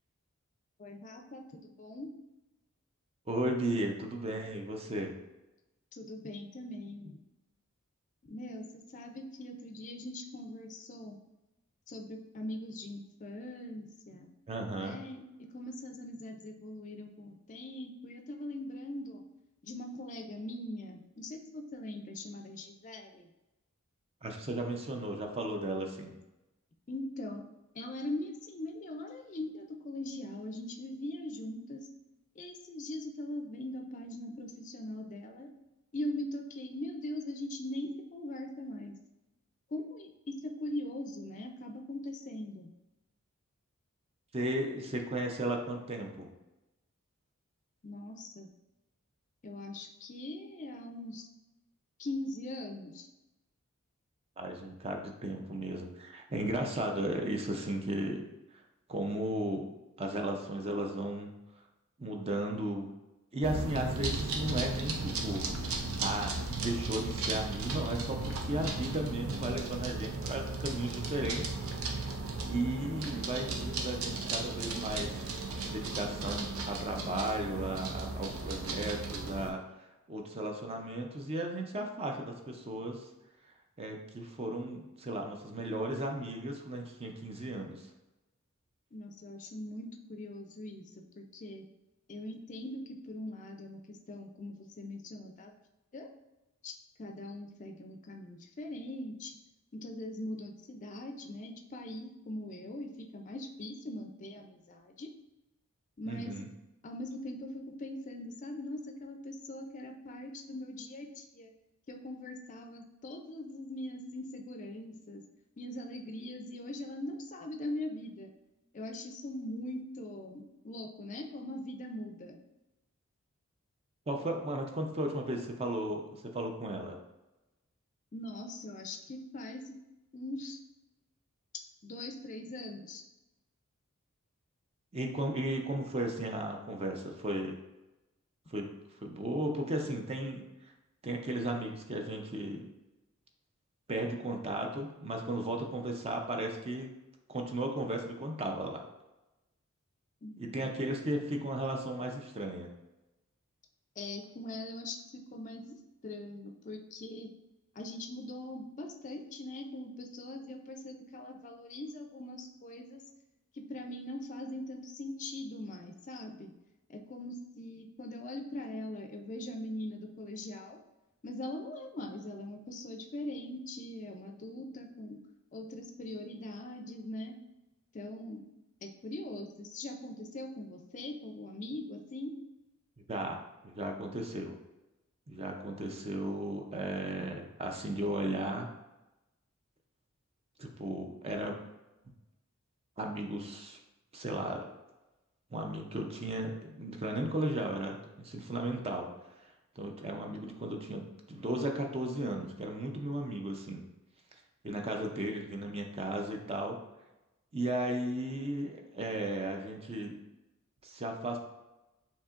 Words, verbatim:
Oi, Rafa, tudo bom? Oi, Bia, tudo bem? E você? Tudo bem também. Meu, você sabe que outro dia a gente conversou sobre amigos de infância, Aham. né? E como essas amizades evoluíram com o tempo. E eu tava lembrando de uma colega minha, não sei se você lembra, chamada Gisele. Acho que você já mencionou, já falou dela, assim. Então, ela era minha, assim, melhor amiga do colegial, a gente vivia juntas. E aí, esses dias eu tava vendo a página profissional dela e eu me toquei, meu Deus, a gente nem se conversa mais. Como i- isso é curioso, né? Acaba acontecendo. Você, você conhece ela há quanto tempo? Nossa, eu acho que há uns quinze anos. Faz um bocado de tempo mesmo. É engraçado é, isso, assim, que como as relações elas vão mudando. E, assim, às vezes não é nem tipo, ah, deixou de ser amigo, não. É só porque a vida mesmo vai levando a gente para caminhos diferentes e vai exigindo da gente cada vez mais dedicação a trabalho, a, a- aos projetos, a outros relacionamentos, e a gente se afasta das pessoas é, que foram, sei lá, nossas melhores amigas quando a gente tinha quinze anos. Nossa, eu acho muito curioso isso, porque eu entendo que, por um lado, é uma questão, como você mencionou, da vida. Cada um segue um caminho diferente, muitas vezes mudam de cidade, né, de país como eu, e fica mais difícil manter a amizade, mas Uhum. ao mesmo tempo eu fico pensando, sabe, nossa, aquela pessoa que era parte do meu dia a dia, que eu conversava todas as minhas inseguranças, minhas alegrias, e hoje ela não sabe da minha vida. Eu acho isso muito louco, né? Como a vida muda. Qual foi, mas quando foi a última vez que você falou, você falou com ela? Nossa, eu acho que faz uns dois, três anos. E, com, e como foi assim a conversa? Foi, foi, foi boa? Porque assim, tem, tem aqueles amigos que a gente perde o contato, mas quando volta a conversar, parece que continua a conversa de quando estava lá. E tem aqueles que ficam uma relação mais estranha. É, com ela eu acho que ficou mais estranho, porque a gente mudou bastante, né, como pessoas, e eu percebo que ela valoriza algumas coisas que para mim não fazem tanto sentido mais, sabe? É como se quando eu olho para ela, eu vejo a menina do colegial, mas ela não é mais, ela é uma pessoa diferente, é uma adulta com outras prioridades, né? Então, é curioso. Isso já aconteceu com você, com algum amigo assim? Já, já aconteceu. Já aconteceu, é, assim, de eu olhar, tipo, era amigos, sei lá, um amigo que eu tinha, não era nem no colegial, era ensino fundamental. Então, eu- era um amigo de quando eu tinha de doze a quatorze anos, que era muito meu amigo, assim. E na casa dele, ele vinha na minha casa e tal. E aí, é, a gente se afastou.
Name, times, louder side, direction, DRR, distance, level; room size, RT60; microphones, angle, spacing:
voice 1, 0.8-2.1 5.9-7.2 8.3-8.6 8.9-11.2 11.9-14.3 14.8-15.2 15.5-19.2 19.6-23.3 26.9-27.5 27.7-31.9 32.4-35.5 35.9-38.9 39.7-42.7 47.8-48.5 49.4-51.3 52.0-53.1 88.9-91.7 92.1-95.5 95.9-96.1 96.6-96.7 97.0-99.3 99.7-105.1 106.0-106.3 106.8-111.5 111.9-115.2 115.6-118.3 118.7-122.4 128.1-129.7 130.1-130.6 131.8-133.0 150.2-150.7 154.0-155.8 156.0-157.3 157.8-163.0 163.5-166.5 166.9-170.8 171.2-175.2 175.5-177.4 177.9-178.4 178.8-182.4, left 1 dB, 35° left, 4 dB, 0.4 m, -41 dB
voice 2, 3.3-5.2 14.5-15.0 24.2-26.2 44.3-46.3 54.4-58.2 58.9-59.7 60.0-61.3 62.0-62.9 63.3-71.6 71.9-72.1 72.4-75.2 75.7-83.1 83.8-87.9 106.1-106.5 124.1-127.0 134.9-137.6 138.5-138.7 139.0-140.7 141.0-142.7 143.9-146.9 147.3-148.8 150.4-152.7 183.1-184.6 185.3-188.7 190.6-191.6 193.0-193.8 194.1-194.7 195.5-199.1 199.4-203.8 204.6-206.8 207.5-210.2 210.8-211.4, right 1 dB, 30° right, 3 dB, 0.5 m, -35 dB
sound 1, 63.4-79.5, right 3 dB, 75° right, 0.6 m, -36 dB
6.9 x 2.8 x 2.5 m, 0.98 s
head